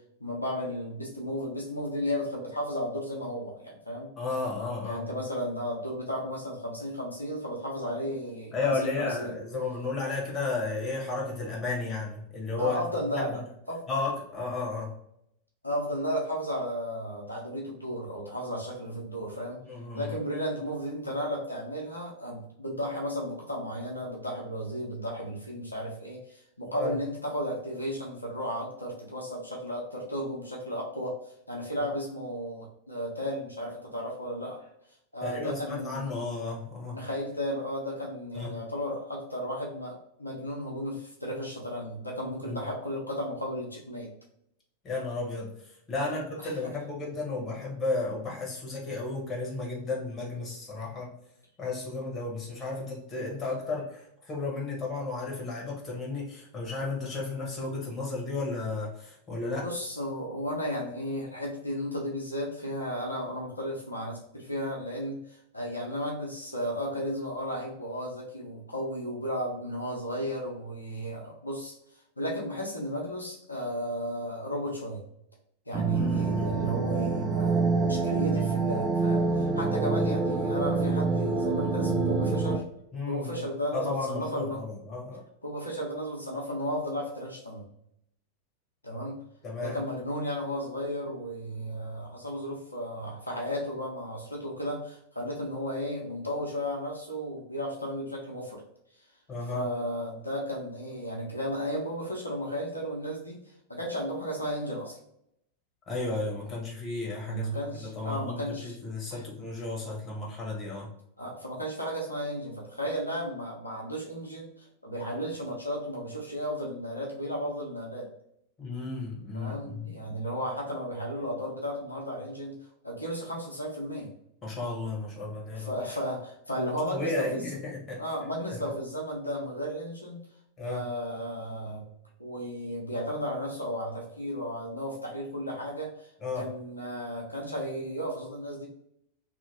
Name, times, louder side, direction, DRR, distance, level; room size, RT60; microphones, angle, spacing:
voice 1, 0.2-4.1 4.8-9.4 12.6-13.4 13.7-13.8 15.6-19.6 19.9-31.1 31.5-34.7 35.1-36.0 36.9-44.1 46.0-46.2 59.6-71.7 72.2-75.0 75.7-82.6 83.1-84.6 85.4-87.7 88.8-89.2 89.6-98.6 99.5-103.4 103.7-105.0 107.2-108.8 109.1-109.2 111.2-118.1 119.3-122.5 122.8-124.1 125.5-127.5 128.0-130.2 130.6-131.9 132.2-136.1 136.4-138.7, equal, 85° left, -2 dB, 0.7 m, -34 dB
voice 2, 4.2-5.1 8.5-12.8 13.1-13.3 13.9-14.9 19.7-20.1 26.7-27.0 35.2-37.0 38.3-38.6 42.4-42.6 44.8-51.1 51.6-59.7 75.9-76.5 82.9-83.5 83.7-85.2 89.4-89.8 99.3-99.7 105.9-107.6 107.9-110.9 118.6-120.2 124.4-125.7 126.9-128.0 130.6-130.9 136.2-136.5, left 3 dB, 25° left, -2 dB, 1.3 m, -33 dB
sound 1, 75.7-82.6, right 4 dB, 30° right, 0.5 m, -26 dB
2.9 x 2.8 x 2.7 m, 0.75 s
figure-of-eight pair, 90°, 0 cm